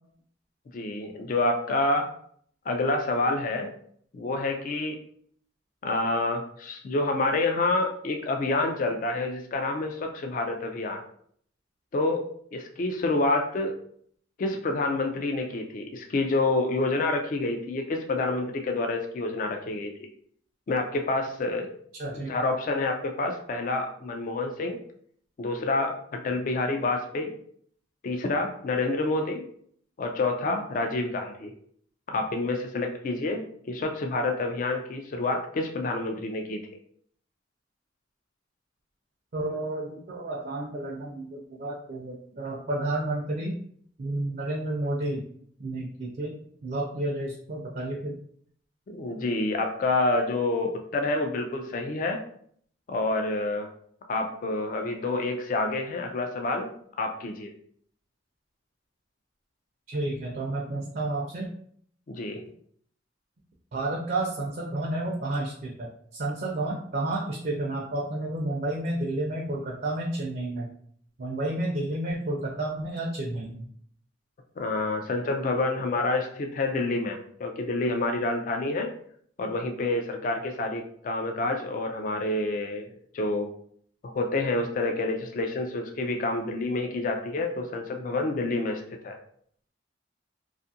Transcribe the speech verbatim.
जी, जो आपका अगला सवाल है वो है कि आ, जो हमारे यहाँ एक अभियान चलता है जिसका नाम है स्वच्छ भारत अभियान। तो इसकी शुरुआत किस प्रधानमंत्री ने की थी? इसकी जो योजना रखी गई थी, ये किस प्रधानमंत्री के द्वारा इसकी योजना रखी गई थी? मैं आपके पास अ, अच्छा ठीक चार है। ऑप्शन है आपके पास। पहला मनमोहन सिंह, दूसरा अटल बिहारी वाजपेयी, तीसरा नरेंद्र मोदी, और चौथा राजीव गांधी। आप इनमें से सिलेक्ट कीजिए कि स्वच्छ भारत अभियान की शुरुआत किस प्रधानमंत्री ने की थी। तो ये तो आसान सा लग रहा है मुझे पूरा। तो प्रधानमंत्री नरेंद्र मोदी ने की थी। लॉक किया जाए इसको, बताइए फिर। जी, आपका जो उत्तर है वो बिल्कुल सही है। और अ, आप अ, अभी दो एक से आगे हैं। अगला सवाल आप कीजिए। ठीक है, तो मैं पूछता हूँ आपसे। जी। भारत का संसद भवन है वो कहाँ स्थित है? संसद भवन कहाँ स्थित है? मैं आपको ऑप्शन दूंगा, मुंबई में, दिल्ली में, कोलकाता में, चेन्नई में। मुंबई में, दिल्ली में, कोलकाता में या चेन्नई में? अ, संसद भवन हमारा स्थित है दिल्ली में, क्योंकि दिल्ली हमारी राजधानी है। और वहीं पे सरकार के सारी कामकाज और हमारे जो होते हैं उस तरह के लेजिस्लेशन, उसकी भी काम दिल्ली में ही की जाती है। तो संसद भवन दिल्ली में स्थित है।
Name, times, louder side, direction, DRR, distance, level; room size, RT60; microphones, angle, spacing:
voice 1, 0.7-2.1 2.7-3.7 4.1-5.0 5.8-11.0 11.9-12.3 12.5-13.7 14.4-19.9 20.7-21.7 22.3-24.8 25.4-27.3 28.0-29.4 30.0-31.5 32.1-36.7 48.9-52.2 52.9-53.7 54.1-56.7 57.0-57.5 62.1-62.4 74.6-78.9 79.4-83.5 84.1-89.2, left 2 dB, 45° left, 4 dB, 0.3 m, -28 dB
voice 2, 22.0-22.4 39.3-43.6 44.0-45.2 45.6-46.3 46.6-48.1 59.9-61.5 63.7-70.7 71.2-73.6, right 2 dB, 50° right, -1 dB, 0.4 m, -31 dB
2.5 x 2.4 x 2.7 m, 0.62 s
head